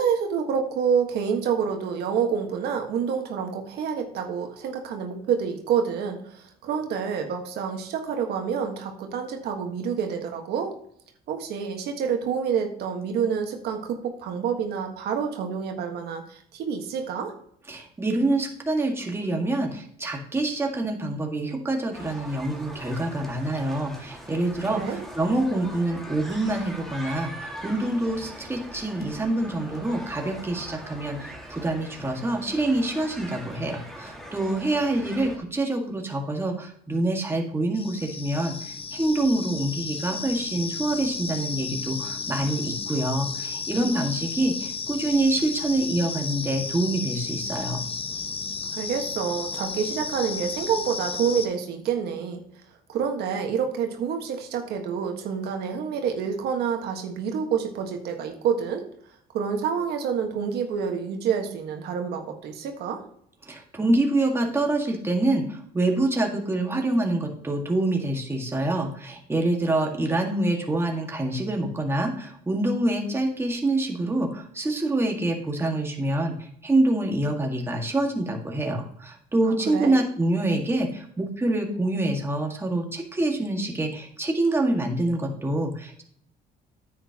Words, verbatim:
회사에서도 그렇고 개인적으로도 영어 공부나 운동처럼 꼭 해야겠다고 생각하는 목표들이 있거든. 그런데 막상 시작하려고 하면 자꾸 딴짓하고 미루게 되더라고. 혹시 실제로 도움이 됐던 미루는 습관 극복 방법이나 바로 적용해 볼 만한 팁이 있을까? 미루는 습관을 줄이려면 작게 시작하는 방법이 효과적이라는 연구 결과가 많아요. 예를 들어, 그래? 영어 공부는 오 분만 해보거나 운동도 스트레칭 이, 삼 분 정도로 가볍게 시작하면 부담이 줄어서 실행이 쉬워진다고 해요. 또 해야 할 일을 구체적으로 적어서 눈에 잘 보이는 곳에 두면 행동으로 옮기기가 훨씬 수월해진다는 얘기도 많이 있고요. 이런 방식이 꾸준히 실천을 이어가는 데 도움이 될 수 있어요. 알겠어. 작게 시작하는 게 생각보다 도움이 될 수 있겠네. 그런데 이렇게 조금씩 시작해도 중간에 흥미를 잃거나 다시 미루고 싶어질 때가 있거든. 그런 상황에서는 동기부여를 유지할 수 있는 다른 방법도 있을까? 동기부여가 떨어질 때는 외부 자극을 활용하는 것도 도움이 될 수 있어요. 예를 들어 일한 후에 좋아하는 간식을 먹거나 운동 후에 짧게 쉬는 식으로 스스로에게 보상을 주면 행동을 이어가기가 쉬워진다고 해요. 또 아, 그래? 친구나 동료에게 목표를 공유해서 서로 체크해주는 식의 책임감을 만드는 것도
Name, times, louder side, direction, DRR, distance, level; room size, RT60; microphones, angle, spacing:
voice 1, 0.0-10.7 11.3-17.3 24.7-25.0 48.7-52.4 52.9-58.8 59.3-63.0 79.4-80.0, right 7 dB, 75° right, 4 dB, 1.5 m, -28 dB
voice 2, 17.7-47.8 63.5-76.3 76.6-86.0, right 2 dB, 15° right, 1 dB, 1.8 m, -26 dB
sound 1, 21.9-35.4, right 1 dB, ahead, 1.9 m, -41 dB
sound 2, 37.7-51.5, left 5 dB, 35° left, 1.1 m, -33 dB
9.5 x 8.4 x 2.9 m, 0.65 s
cardioid pair, 110°, 17 cm